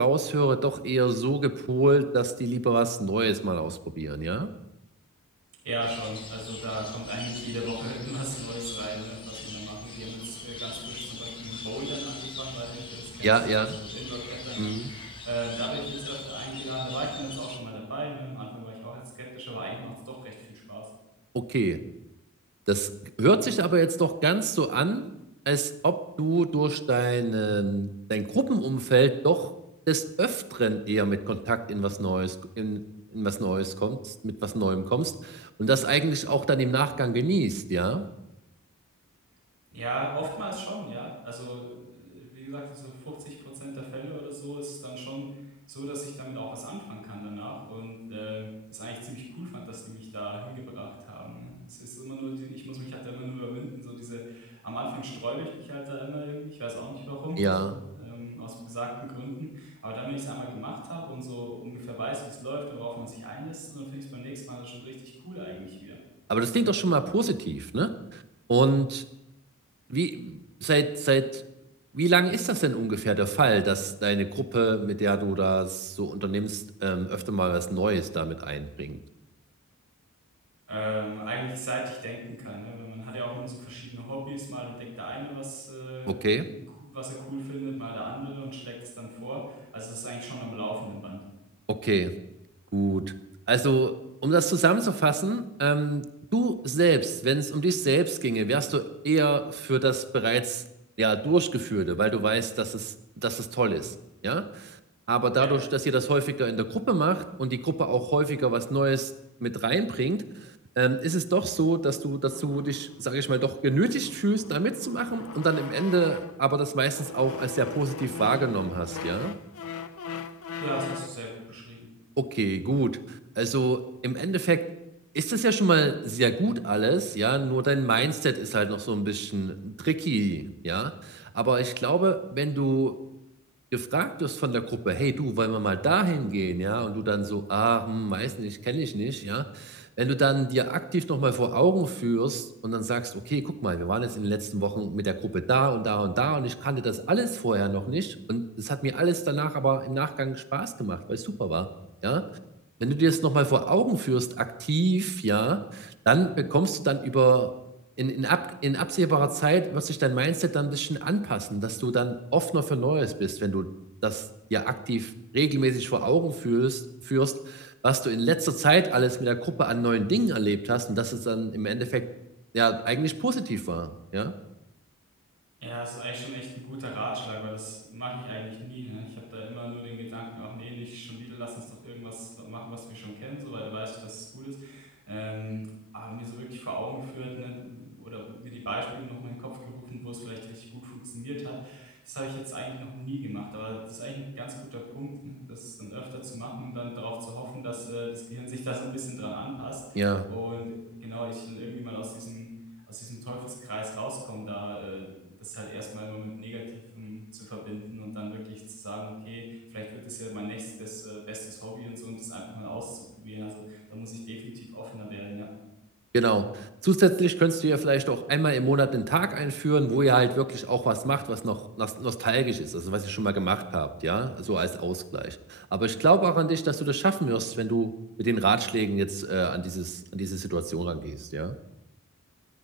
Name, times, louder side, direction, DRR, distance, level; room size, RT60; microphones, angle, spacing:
voice 1, 0.0-4.5 13.2-13.8 14.6-14.9 21.3-21.8 22.7-25.1 25.5-29.5 29.9-32.8 33.1-38.1 57.4-57.7 66.3-68.2 68.5-69.0 69.9-71.4 71.9-79.0 86.1-86.5 91.7-92.1 92.7-93.1 93.5-94.0 94.2-100.6 101.0-103.9 104.2-104.8 105.1-109.1 109.4-110.2 110.8-119.4 122.2-124.6 125.1-133.0 133.7-151.7 152.0-152.2 152.8-157.5 158.0-163.7 164.0-164.2 164.5-172.0 172.5-174.3 200.0-200.3 216.1-227.9 228.2-231.6, right 4 dB, 50° right, 13 dB, 0.8 m, -25 dB
voice 2, 5.6-13.3 13.6-20.9 39.7-45.3 45.7-65.0 65.2-66.0 80.7-91.2 105.4-105.5 120.6-121.9 175.6-185.7 185.9-202.5 202.9-215.5, right 1 dB, 80° right, -1 dB, 4.9 m, -37 dB
sound 1, 5.8-17.6, left 4 dB, 25° left, 1.2 m, -41 dB
Silla siendo arrastrada, 112.3-116.5 116.9-121.2, left 6 dB, 75° left, 0.7 m, -39 dB
19.0 x 14.0 x 4.2 m, 0.85 s
head